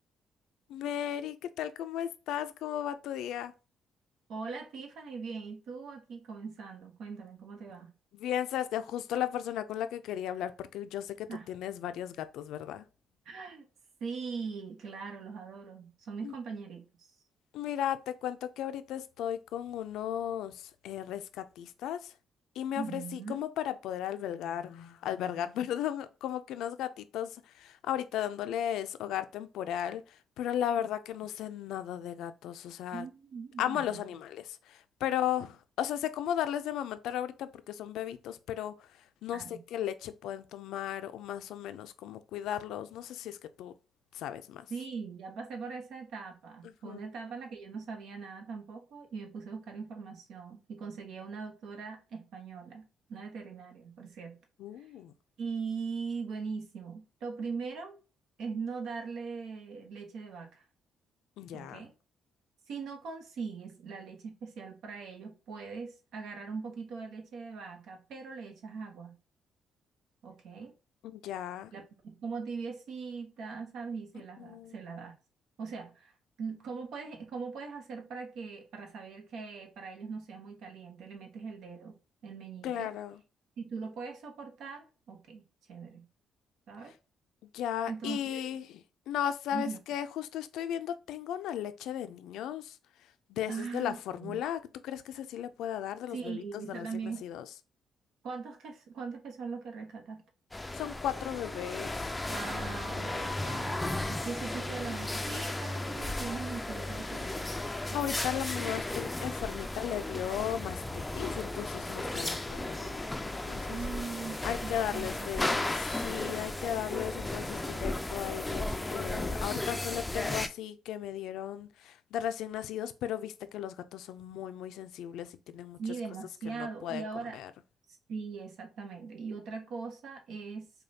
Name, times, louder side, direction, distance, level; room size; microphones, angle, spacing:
voice 1, 0.7-3.5 8.1-12.9 16.2-16.3 17.5-22.1 22.6-33.1 33.6-38.9 39.2-43.7 44.1-44.7 46.8-47.0 54.6-55.1 61.4-61.8 71.0-71.7 74.4-74.7 82.6-83.2 87.5-92.8 93.3-97.5 100.7-102.1 107.7-113.8 114.4-125.8 126.4-127.0 127.3-127.5, left 10 dB, 85° left, 0.3 m, -36 dB
voice 2, 4.3-7.9 11.3-11.5 13.3-13.6 14.0-16.9 22.8-23.4 32.9-34.0 39.3-39.6 44.7-54.4 54.8-54.9 55.4-58.0 58.4-60.6 61.5-61.9 62.7-69.2 70.2-70.7 71.7-75.1 75.6-76.1 76.4-82.0 82.2-82.9 83.6-85.4 85.7-86.1 86.7-87.0 87.9-88.5 89.5-89.8 93.5-94.4 96.1-97.3 98.2-100.2 102.3-107.5 107.9-108.2 113.7-115.3 125.8-127.4 127.9-130.7, right 5 dB, 75° right, 0.9 m, -41 dB
sound 1, 100.5-120.5, left 2 dB, 15° left, 0.4 m, -35 dB
4.9 x 2.3 x 2.7 m
cardioid pair, 90°, 0 cm